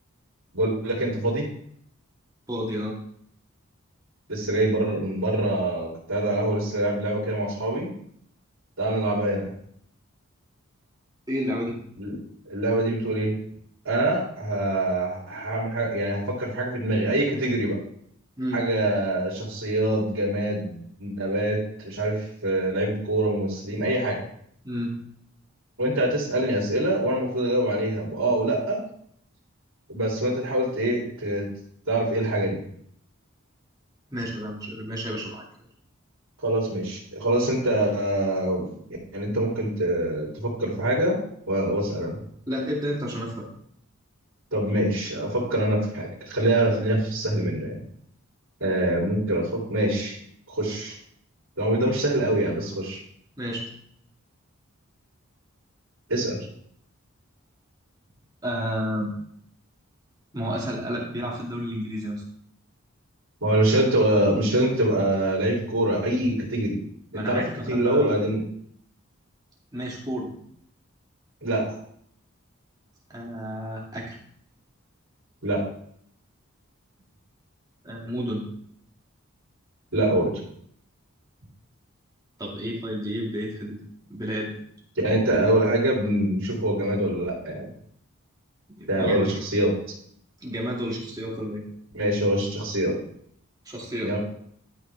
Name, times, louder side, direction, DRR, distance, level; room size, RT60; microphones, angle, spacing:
voice 1, 0.5-1.5 4.3-7.9 8.8-9.5 12.0-12.2 12.4-13.3 13.8-17.8 18.5-24.2 25.8-28.8 29.9-31.5 31.9-32.6 36.4-38.7 39.1-41.2 41.5-42.2 44.5-47.8 48.6-50.2 50.5-51.0 51.6-53.0 56.1-56.4 63.4-66.8 67.1-67.4 67.7-68.4 71.4-71.6 75.4-75.6 79.9-80.3 84.9-87.7 88.9-89.7 91.9-93.0 94.0-94.2, right 1 dB, 75° right, -7 dB, 3.2 m, -24 dB
voice 2, 2.5-3.0 11.3-11.7 18.4-18.7 24.6-24.9 34.1-35.4 42.5-43.5 53.4-53.7 58.4-59.1 60.3-62.2 67.1-68.1 69.7-70.3 73.1-74.2 77.8-78.5 82.4-83.8 84.1-84.5 88.7-89.3 90.4-91.6 93.7-94.2, equal, 15° right, -4 dB, 2.3 m, -31 dB
12.5 x 6.3 x 3.5 m, 0.65 s
head